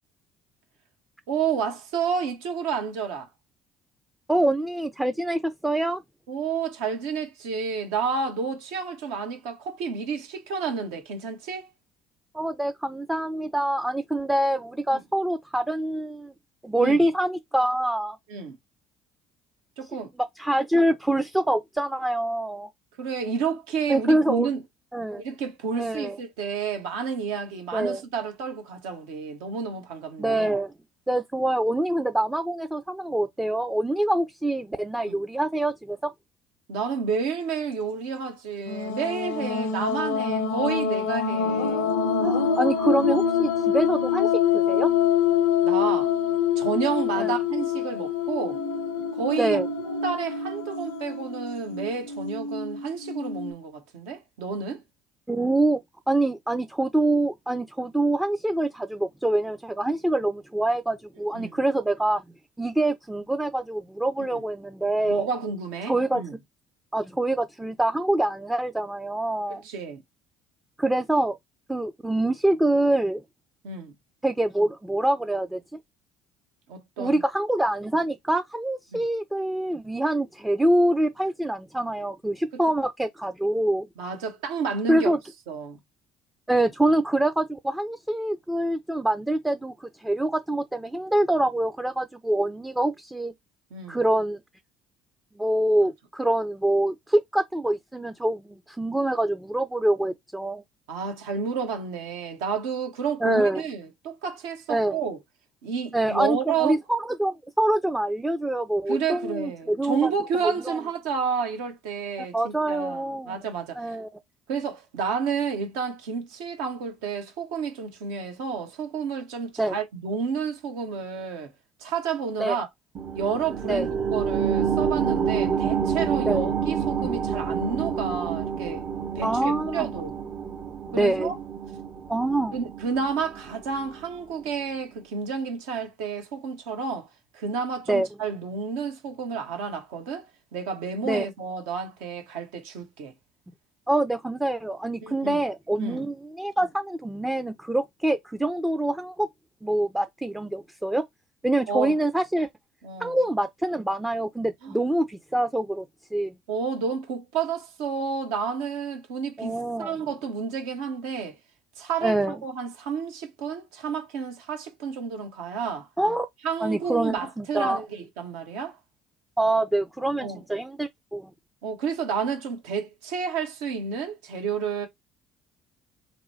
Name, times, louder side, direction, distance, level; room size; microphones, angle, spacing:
voice 1, 1.3-3.3 6.3-11.7 14.9-15.0 16.8-17.1 18.3-18.6 19.8-20.1 23.0-24.6 25.2-30.6 35.0-35.2 36.7-41.9 45.6-46.1 46.6-48.6 49.1-54.8 61.3-61.6 64.2-64.3 65.1-66.3 69.5-70.0 73.6-73.9 76.7-77.2 78.9-79.0 84.0-85.2 85.5-85.8 93.7-94.0 100.9-105.2 105.6-106.8 108.9-114.0 114.5-121.5 121.8-122.7 123.1-128.8 129.1-130.1 130.9-131.4 132.5-137.1 137.3-140.3 140.5-143.1 145.0-145.4 145.8-146.1 151.7-151.9 152.8-153.2 154.6-154.8 156.5-161.4 161.8-165.9 166.4-168.8 170.2-170.4 171.6-174.9, right 6 dB, 75° right, 0.9 m, -30 dB
voice 2, 4.3-6.0 12.3-16.3 16.6-18.2 20.2-22.7 23.9-24.5 24.9-25.2 25.8-26.2 27.7-28.0 30.2-30.7 31.1-36.1 42.2-44.9 47.2-47.3 49.4-49.7 55.3-55.8 56.1-62.2 62.6-65.3 65.9-66.2 66.9-69.6 70.8-71.4 71.7-73.2 74.2-75.6 77.0-83.9 84.9-85.2 86.5-93.3 93.9-94.4 95.4-100.6 103.2-103.6 104.7-105.0 105.9-110.1 110.4-110.8 112.3-113.4 113.8-114.1 119.6-119.8 122.4-122.6 123.7-123.9 126.2-126.4 129.2-129.9 130.9-131.3 132.1-132.6 137.9-138.1 141.0-141.2 143.9-149.3 149.6-151.0 151.4-152.5 153.0-155.9 156.1-156.3 159.4-159.9 162.0-162.4 166.0-166.3 166.6-167.8 169.4-171.3, right 1 dB, 10° right, 0.4 m, -25 dB
sound 1, 38.7-53.5, left 7 dB, 80° left, 0.6 m, -25 dB
sound 2, 122.9-134.0 134.5-134.6, right 7 dB, 50° right, 0.9 m, -28 dB
3.0 x 2.1 x 4.0 m
hypercardioid pair, 60°, 0 cm